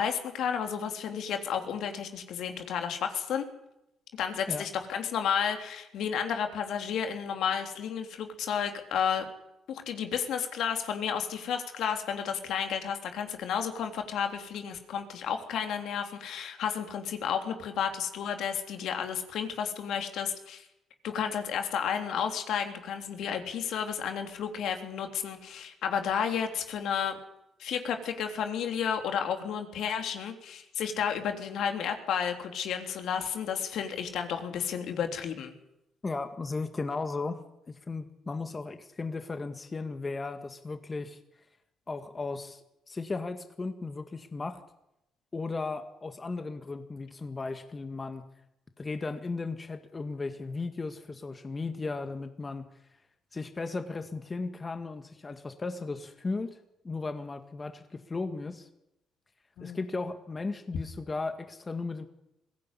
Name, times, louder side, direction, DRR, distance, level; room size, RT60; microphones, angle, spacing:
voice 1, 0.0-3.4 4.1-9.3 9.7-20.6 21.0-27.2 27.6-35.5 59.6-59.8, left 7 dB, 75° left, 5 dB, 3.4 m, -32 dB
voice 2, 36.0-37.4 37.7-41.2 41.9-42.6 42.9-44.6 45.3-48.2 48.8-52.6 53.3-56.6 56.8-58.7 59.6-62.1, left 3 dB, 30° left, 8 dB, 1.9 m, -36 dB
22.0 x 16.5 x 10.0 m, 0.87 s
cardioid pair, 90°, 0 cm